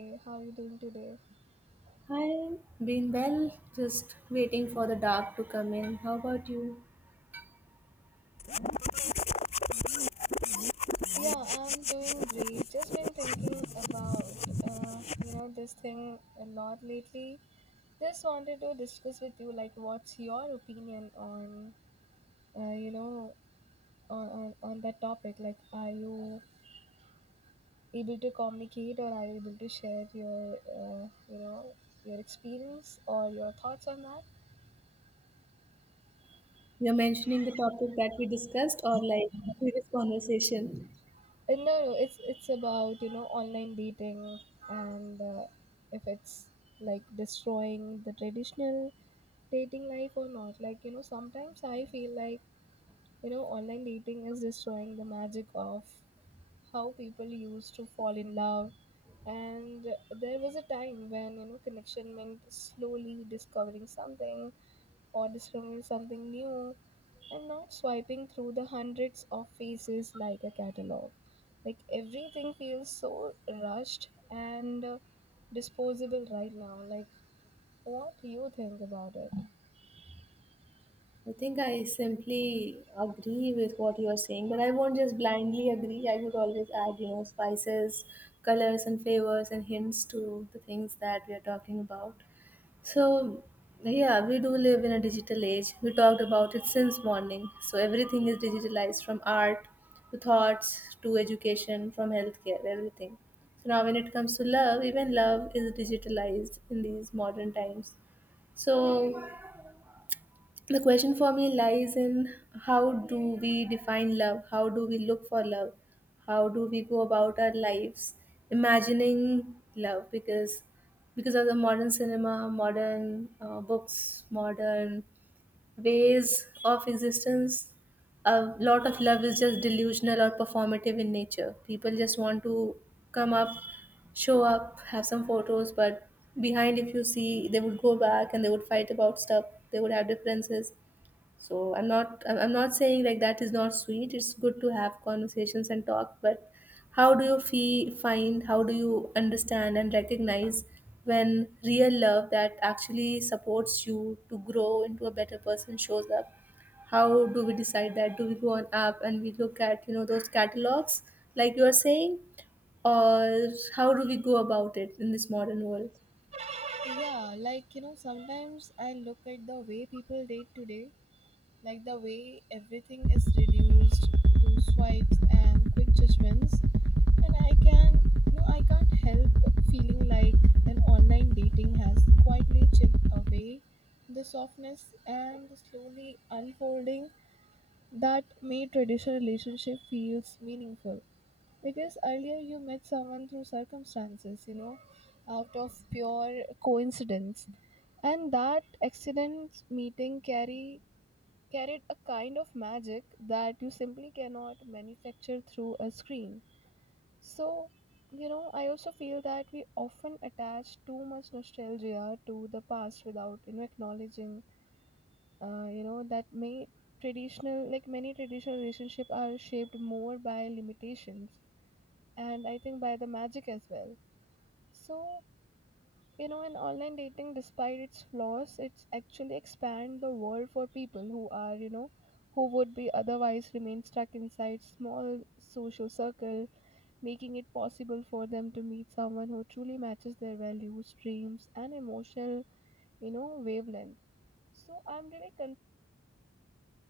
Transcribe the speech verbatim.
Hey, how are you doing today? I've been well, just waiting for the dark to come in. How about you? Yeah, I'm doing great. Just been thinking about uh, you know this thing a lot lately. Just wanted to discuss with you like what's your opinion on uh, you know on, on on that topic. Like, are you able to communicate or are you able to share your uh, you know your experience or your thoughts on that? You're mentioning the topic that we discussed, or like the previous conversation? Uh, no, no, it's it's about you know online dating and uh, if it's like destroying the traditional dating life or not. Like you know, sometimes I feel like you know online dating is destroying the magic of how people used to fall in love. And there was a time when you know connection meant slowly discovering something or discovering something new and not swiping through the hundreds of faces like a catalog. Like everything feels so rushed and uh, disposable right now. Like, what do you think about it? I think I simply agree with what you're saying, but I won't just blindly agree. I would always add, you know, spices, colors, and flavors and hints to the things that we are talking about. So, yeah, we do live in a digital age. We talked about it since morning. So, everything is digitalized from art to thoughts to education, from healthcare, everything. So, now when it comes to love, even love is digitalized in these modern times. So, the question for me lies in how do we define love? How do we look for love? How do we go about our lives imagining love? Because because of the modern cinema, modern uh, books, modern ways of existence, a lot of love is just delusional or performative in nature. People just want to come up, show up, have some photos, but behind, if you see, they would go back and they would fight about stuff. They would have differences. So i'm not i'm I'm not saying like that is not sweet. It's good to have conversations and talk, but how do you feel find how do you understand and recognize when real love that actually supports you to grow into a better person shows up? How do we decide that? Do we go on app and we look at, you know, those catalogs like you are saying, or how do we go about it in this modern world? Yeah, like you know, sometimes I look at the way people date today, like the way everything is reduced to swipes and quick judgments, and I can, you know, I can't help feeling like an online dating has quietly chipped away the softness and the slowly unfolding that made traditional relationship feels meaningful. Because earlier you met someone through circumstances, you know, out of pure coincidence, and that accident meeting carry carried a kind of magic that you simply cannot manufacture through a screen. So, you know, I also feel that we often attach too much nostalgia to the past without, you know, acknowledging, uh, you know, that may traditional, like many traditional relationships are shaped more by limitations and I think by the magic as well. So, you know, in online dating, despite its flaws, it's actually expand the world for people who are, you know, who would be otherwise remain stuck inside small social circle, making it possible for them to meet someone who truly matches their values, dreams, and emotional, you know, wavelength. So I'm really con-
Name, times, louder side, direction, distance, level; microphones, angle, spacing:
voice 1, 0.0-1.6 1.9-2.0 10.9-21.7 22.5-23.4 23.7-27.5 27.9-37.4 38.9-39.6 41.1-49.1 49.5-52.4 52.7-52.8 53.2-56.0 56.6-58.9 59.2-64.9 65.1-66.8 67.2-75.2 75.5-77.5 77.7-81.0 81.4-81.5 82.6-83.1 86.7-86.9 166.3-171.4 171.6-191.0 191.6-200.8 201.5-201.8 202.1-206.6 207.2-207.7 208.1-214.4 215.4-216.7 217.0-221.3 222.2-224.0 224.7-225.2 226.2-231.9 232.3-242.4 243.0-244.0 244.5-245.6, right 2 dB, 35° right, 6.6 m, -38 dB
voice 2, 2.1-6.8 7.3-7.4 36.8-39.3 39.6-40.9 81.3-92.1 92.8-93.4 93.8-99.6 100.2-103.2 103.6-107.9 108.6-109.6 110.7-115.7 116.3-118.1 118.5-120.6 121.2-125.0 125.8-127.6 128.2-132.8 133.1-133.9 134.2-136.0 136.4-140.7 141.5-146.5 146.9-150.6 151.1-156.3 156.9-161.0 161.4-162.2 162.8-165.9, right 1 dB, 10° right, 0.8 m, -29 dB
sound 1, 8.4-15.4, left 4 dB, 35° left, 7.4 m, -34 dB
sound 2, 173.0-183.4, right 1 dB, 65° right, 1.1 m, -21 dB
head